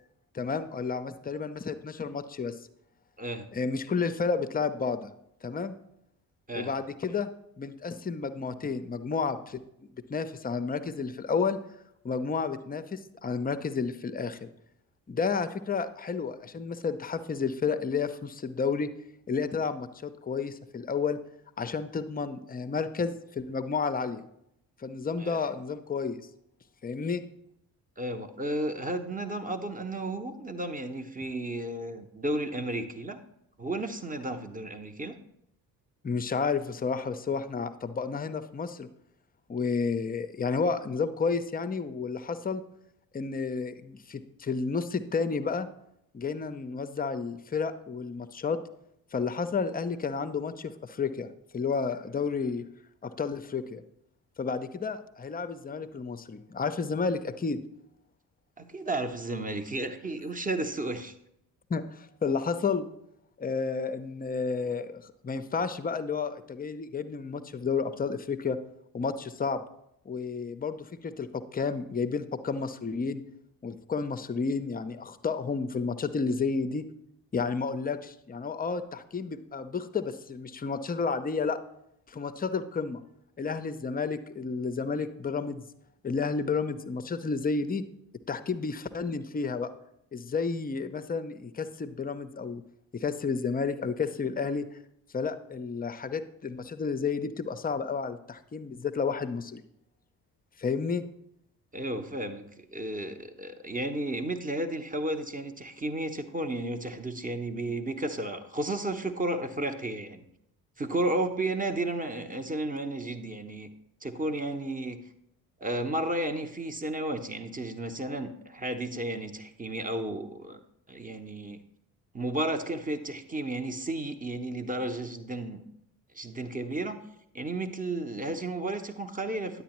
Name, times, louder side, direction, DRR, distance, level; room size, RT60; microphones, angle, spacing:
voice 1, 0.3-2.6 3.5-5.1 5.4-5.8 6.5-7.3 7.6-9.6 10.1-11.6 12.0-14.5 15.1-18.9 19.3-21.2 21.6-24.2 24.8-26.2 26.8-27.2 36.0-38.9 39.5-42.6 43.1-45.7 46.1-48.6 49.1-51.3 51.5-52.6 53.0-53.8 54.4-57.6 61.7-62.9 63.4-68.6 68.9-69.6 70.1-73.2 73.6-76.9 77.3-81.6 82.1-83.0 83.4-85.6 86.0-87.8 88.3-89.7 90.1-92.6 92.9-94.7 95.1-99.6 100.6-101.0, left 5 dB, 20° left, 10 dB, 0.5 m, -31 dB
voice 2, 3.2-3.5 6.5-6.7 25.2-25.4 28.0-33.2 33.6-35.1 58.6-61.1 101.7-110.2 110.8-113.7 114.0-115.0 115.6-120.6 120.9-121.6 122.1-125.6 126.1-127.0 127.3-129.6, right 1 dB, 15° right, 9 dB, 0.8 m, -33 dB
10.0 x 8.0 x 3.0 m, 0.77 s
hypercardioid pair, 45°, 49 cm